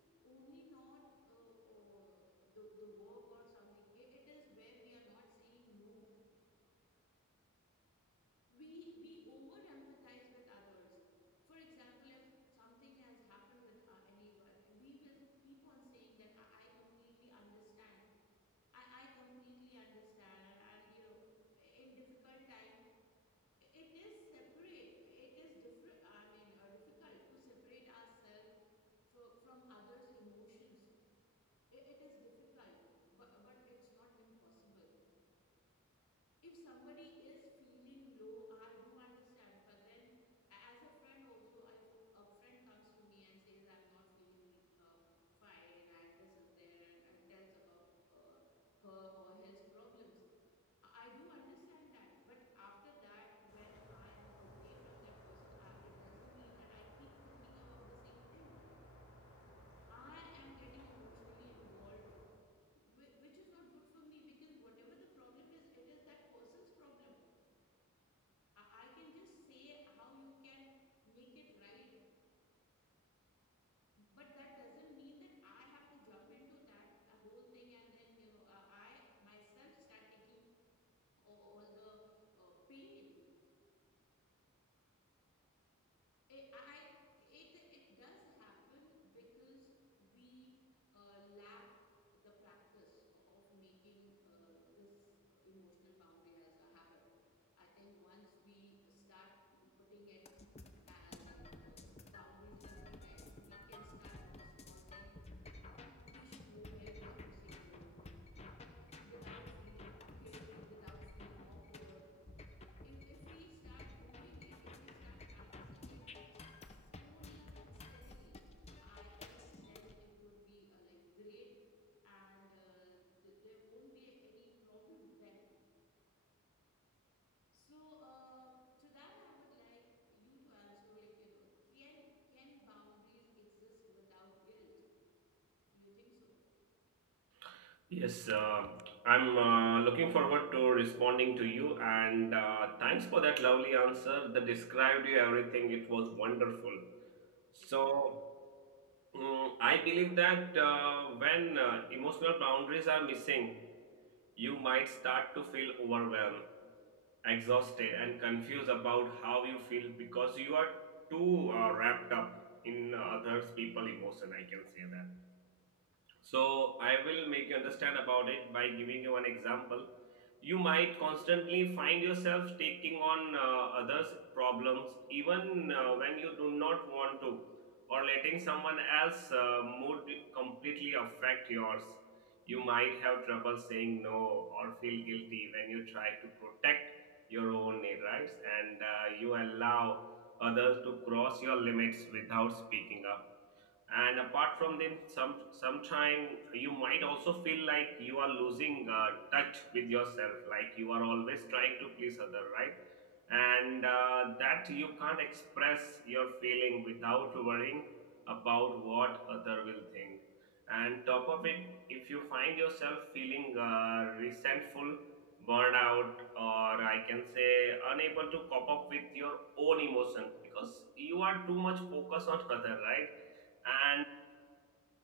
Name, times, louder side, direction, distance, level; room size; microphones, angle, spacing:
voice 1, 0.2-6.1 8.5-11.0 11.5-18.1 18.7-21.3 21.5-22.9 23.6-28.6 29.1-30.9 31.7-32.9 33.1-35.0 36.4-40.2 40.5-45.0 45.4-48.5 48.8-50.2 50.8-58.6 59.9-62.1 62.7-67.2 68.6-72.0 74.0-80.5 81.2-83.2 86.3-90.6 90.9-91.8 92.1-97.1 97.6-100.3 100.9-105.2 106.1-108.0 108.7-112.2 112.8-116.4 116.9-118.4 118.8-121.6 122.0-125.5 127.5-134.8 135.7-136.4 147.6-148.2, left 1 dB, 85° left, 2.7 m, -61 dB
sound 1, 53.5-62.3, equal, 70° left, 3.3 m, -60 dB
sound 2, 100.3-119.9, left 2 dB, 30° left, 0.8 m, -54 dB
voice 2, 137.4-146.9 147.7-148.2 149.1-153.6 154.4-156.5 157.2-160.8 161.1-165.2 166.3-169.9 170.4-177.4 177.9-181.9 182.5-186.9 187.3-190.0 190.4-193.3 193.9-202.8 203.3-207.9 208.3-210.2 210.7-215.0 215.4-223.1 223.6-224.0, right 8 dB, 85° right, 0.4 m, -34 dB
14.5 x 12.0 x 4.7 m
head